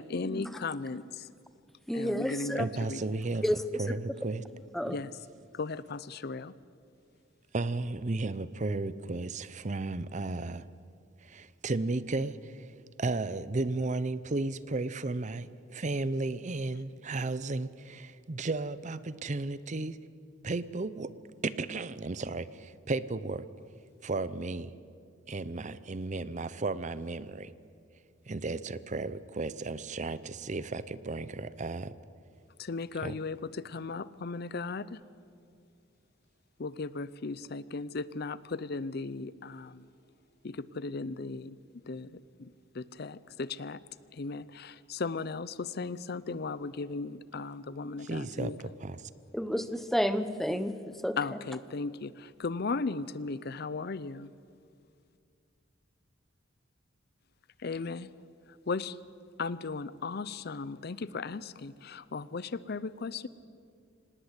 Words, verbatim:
Any comments? Yes. Apostle, we have a prayer request. Oh. Yes. Go ahead, Apostle Sherelle. Uh, we have a prayer request from uh, Tamika. Uh, good morning. Please pray for my family in housing, job opportunities, paperwork. I'm sorry, paperwork for me and my and my for my memory, and that's her prayer request. I was trying to see if I could bring her up. Tamika, are you able to come up, woman of God? We'll give her a few seconds. If not, put it in the. Um, you could put it in the the the text, the chat. Amen. Someone else was saying something while we're giving um, the woman of God. She's up, Apostle. It was the same thing. It's okay. Okay, thank you. Good morning, Tamika. How are you? Amen. What's, I'm doing awesome. Thank you for asking. Well, what's your prayer request?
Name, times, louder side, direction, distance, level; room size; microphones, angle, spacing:
voice 1, 0.0-1.3 1.9-3.0 4.9-5.2 5.5-6.5 32.6-35.0 36.6-39.9 40.4-41.6 41.9-43.8 44.1-48.6 51.2-54.3 57.6-58.1 58.7-58.9 59.4-63.3, left 4 dB, 55° left, 0.6 m, -36 dB
voice 2, 1.9-2.7 3.4-3.6 4.7-4.9 49.3-51.2, equal, ahead, 0.9 m, -30 dB
voice 3, 2.6-4.4 7.5-10.6 11.2-20.0 20.4-21.1 21.4-23.5 24.0-24.7 25.3-27.5 28.3-31.9 33.0-33.1 48.1-48.5 48.8-49.1, right 3 dB, 40° right, 0.6 m, -34 dB
26.0 x 19.0 x 8.2 m
head